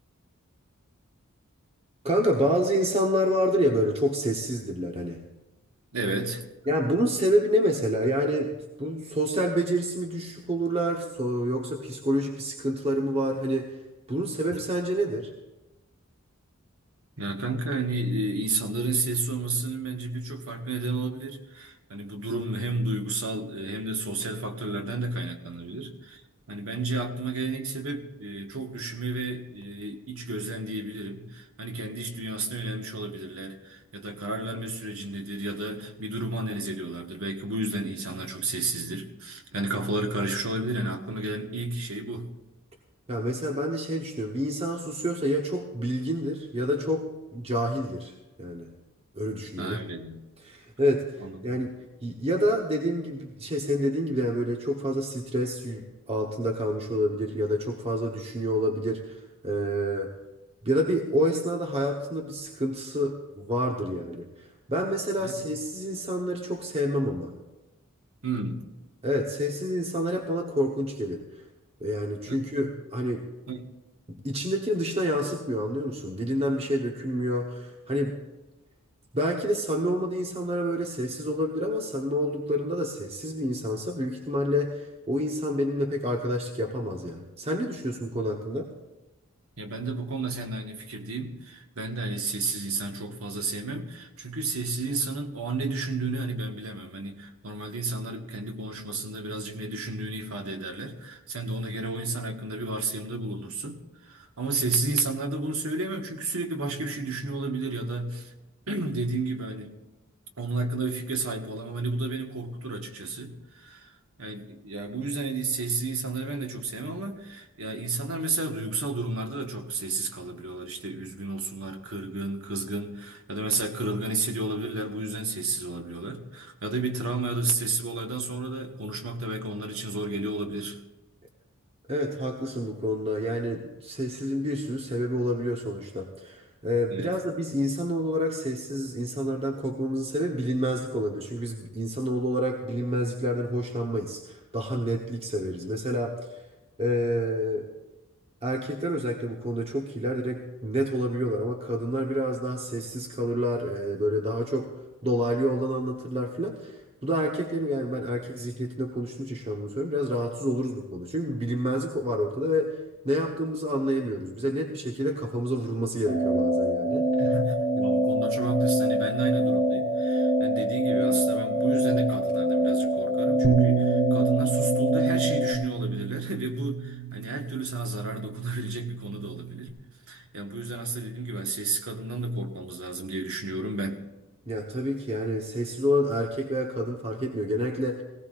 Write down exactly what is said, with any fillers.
Kanka bazı insanlar vardır ya böyle çok sessizdirler hani. Evet. Yani bunun sebebi ne mesela? Yani bu sosyal becerisi mi düşük olurlar, so- yoksa psikolojik bir sıkıntıları mı var? Hani bunun sebebi sence nedir? Ya kanka hani e, insanların sessiz olmasının bence birçok farklı neden olabilir. Hani bu durum hem duygusal e, hem de sosyal faktörlerden de kaynaklanabilir. Hani bence aklıma gelen ilk sebep e, çok düşünme ve e, iç gözlem diyebilirim. Hani kendi iç dünyasına yönelmiş olabilirler ya da karar verme sürecindedir ya da bir durumu analiz ediyorlardır. Belki bu yüzden insanlar çok sessizdir. Yani kafaları karışmış olabilir. Yani aklıma gelen ilk şey bu. Ya mesela ben de şey düşünüyorum. Bir insan susuyorsa ya çok bilgindir ya da çok cahildir. Yani öyle Ha, düşünüyorum. öyle. Evet, Anladım. yani ya da dediğim gibi şey senin dediğin gibi yani böyle çok fazla stres altında kalmış olabilir ya da çok fazla düşünüyor olabilir. Ee, Ya da bir o esnada hayatında bir sıkıntısı vardır yani. Ben mesela Evet. sessiz insanları çok sevmem ama. Hmm. Evet, sessiz insanlar hep bana korkunç gelir. Yani çünkü hani içindekini dışına yansıtmıyor, anlıyor musun? Dilinden bir şey dökülmüyor. Hani belki de samimi olmadığı insanlara böyle sessiz olabilir ama samimi olduklarında da sessiz bir insansa büyük ihtimalle o insan benimle pek arkadaşlık yapamaz yani. Sen ne düşünüyorsun bu konu hakkında? Ya ben de bu konuda seninle aynı fikirdeyim. Ben de hani sessiz insan çok fazla sevmem. Çünkü sessiz insanın o an ne düşündüğünü hani ben bilemem. Hani normalde insanlar kendi konuşmasında birazcık ne düşündüğünü ifade ederler. Sen de ona göre o insan hakkında bir varsayımda bulunursun. Ama sessiz insanlarda bunu söyleyemem çünkü sürekli başka bir şey düşünüyor olabilir ya da dediğim gibi hani onun hakkında bir fikre sahip olamam. Hani bu da beni korkutur açıkçası. Yani, ya bu yüzden hani sessiz insanları ben de çok sevmem ama ya insanlar mesela duygusal durumlarda da çok sessiz kalabiliyorlar. İşte üzgün olsunlar, kırgın, kızgın ya da mesela kırılgan hissediyor olabilirler. Bu yüzden sessiz olabiliyorlar. Ya da bir travma ya da stresli bir olaydan sonra da konuşmak da belki onlar için zor geliyor olabilir. Evet, haklısın bu konuda. Yani sessizliğin bir sürü sebebi olabiliyor sonuçta. Ee, biraz Evet. da biz insanoğlu olarak sessiz insanlardan korkmamızın sebebi bilinmezlik olabilir. Çünkü biz insanoğlu olarak bilinmezliklerden hoşlanmayız. Daha netlik severiz. Mesela ee, erkekler özellikle bu konuda çok iyiler, direkt net olabiliyorlar ama kadınlar biraz daha sessiz kalırlar, e, böyle daha çok dolaylı yoldan anlatırlar filan. Bu da erkeklerin, yani ben erkek zihniyetinde konuştuğum için şu an bunu söylüyorum, biraz rahatsız oluruz bu konuda. Çünkü bir bilinmezlik var ortada ve ne yaptığımızı anlayamıyoruz. Bize net bir şekilde kafamıza vurulması gerekiyor bazen yani. Ya bu konuda çok haklısın. Hani ben de aynı durumdayım. Yani dediğin gibi aslında ben bu yüzden de kadınlardan birazcık korkarım. Çünkü kadınlar sustuğunda her şeyi düşünüyor olabilirler ve bu hani her türlü sana zarar dokunabilecek bir konu da olabilir. Yani bu yüzden aslında dediğim gibi ben sessiz kadından da korkmamız lazım diye düşünüyorum ben. Ya tabii ki yani sessiz olan erkek veya kadın fark etmiyor. Genellikle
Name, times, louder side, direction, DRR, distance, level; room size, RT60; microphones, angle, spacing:
voice 1, 2.0-5.2 6.7-13.7 14.1-15.3 43.1-48.1 48.4-48.7 49.1-49.8 50.4-60.1 60.6-67.3 69.0-71.4 71.8-73.2 74.1-78.2 79.1-88.7 131.9-146.4 146.8-147.7 148.4-154.7 155.0-162.7 163.0-167.0 184.5-188.0, equal, 30° right, 2 dB, 1.0 m, -28 dB
voice 2, 5.9-6.4 17.2-26.2 26.5-42.3 49.6-50.2 51.2-51.6 65.2-65.5 68.2-68.7 72.3-72.7 73.5-73.6 89.6-108.3 108.7-109.7 110.4-113.9 114.2-130.8 136.9-137.1 167.2-179.7 180.1-184.0, right 2 dB, 85° right, 4 dB, 1.4 m, -32 dB
sound 1, 166.1-175.5, equal, 10° right, 1.6 m, -25 dB
Bass guitar, 173.4-179.7, right 8 dB, 65° right, 0.9 m, -29 dB
18.5 x 16.5 x 2.5 m, 1.1 s
head